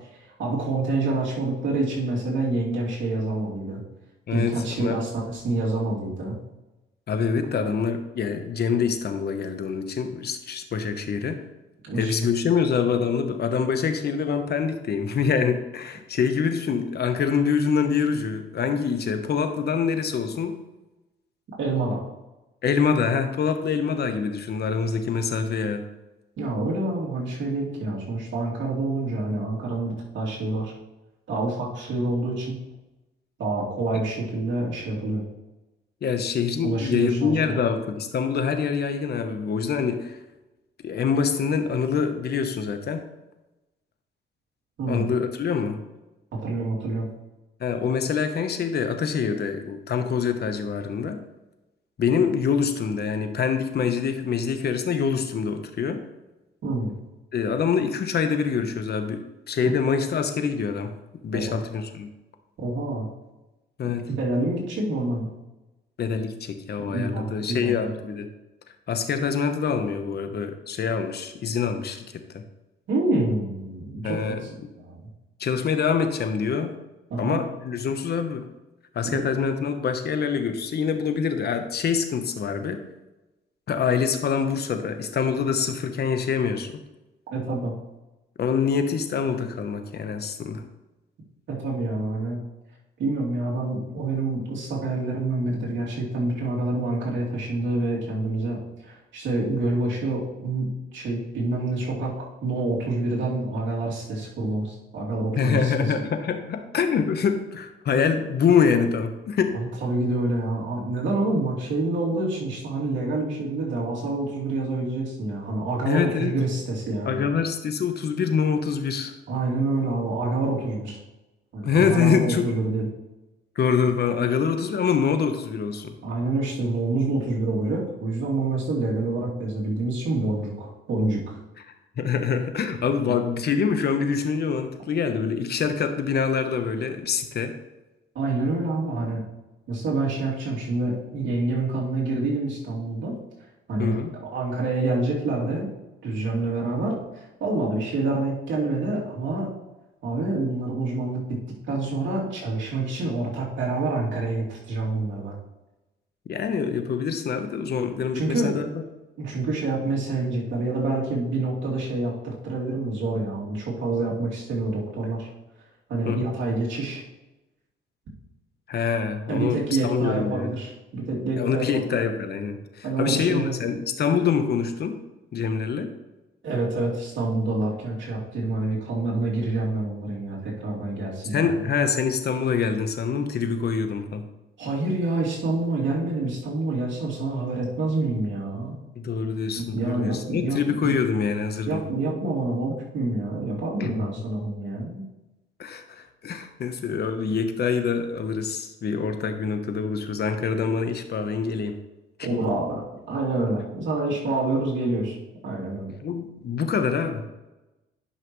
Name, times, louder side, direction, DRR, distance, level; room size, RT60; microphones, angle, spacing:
voice 1, 0.1-3.8 4.3-6.4 7.5-7.7 11.8-12.1 21.6-22.0 26.4-30.7 31.3-32.6 33.4-35.2 36.6-37.6 44.8-45.1 46.3-47.1 56.6-56.9 61.3-61.6 62.6-63.1 63.8-65.3 66.8-68.0 72.9-74.5 74.8-75.0 77.1-77.4 79.1-79.2 87.3-87.7 91.5-92.4 93.0-105.9 109.5-117.3 119.3-121.0 121.5-122.9 126.0-131.4 133.0-133.1 138.1-139.2 139.7-143.1 143.7-145.7 146.0-149.5 150.0-151.2 151.7-155.3 158.1-158.6 159.2-165.3 165.9-167.0 169.3-172.0 172.8-173.5 176.4-181.7 184.6-188.8 189.6-190.9 191.7-195.1 202.2-205.2 205.4-205.9, right 2 dB, 70° right, -4 dB, 3.0 m, -27 dB
voice 2, 4.3-5.0 7.1-11.4 12.0-20.6 22.6-25.9 36.0-40.2 40.8-43.1 44.9-45.8 47.6-51.2 52.0-56.0 57.3-60.9 61.2-62.1 63.8-64.1 66.0-68.3 68.9-72.0 72.3-72.4 74.0-74.4 75.4-76.7 77.2-78.4 78.9-82.8 83.7-86.7 88.4-90.6 105.4-109.6 115.8-116.4 117.0-119.1 121.6-122.5 123.6-125.9 132.0-137.5 143.8-144.1 156.3-158.8 166.0-166.2 168.7-170.5 171.4-175.0 175.3-175.9 181.3-184.2 189.0-191.8 193.8-193.9 195.6-201.8 202.2-202.6 206.0-207.2, left 6 dB, 55° left, 7 dB, 1.0 m, -25 dB
11.0 x 5.7 x 3.2 m, 1.0 s
cardioid pair, 90°, 20 cm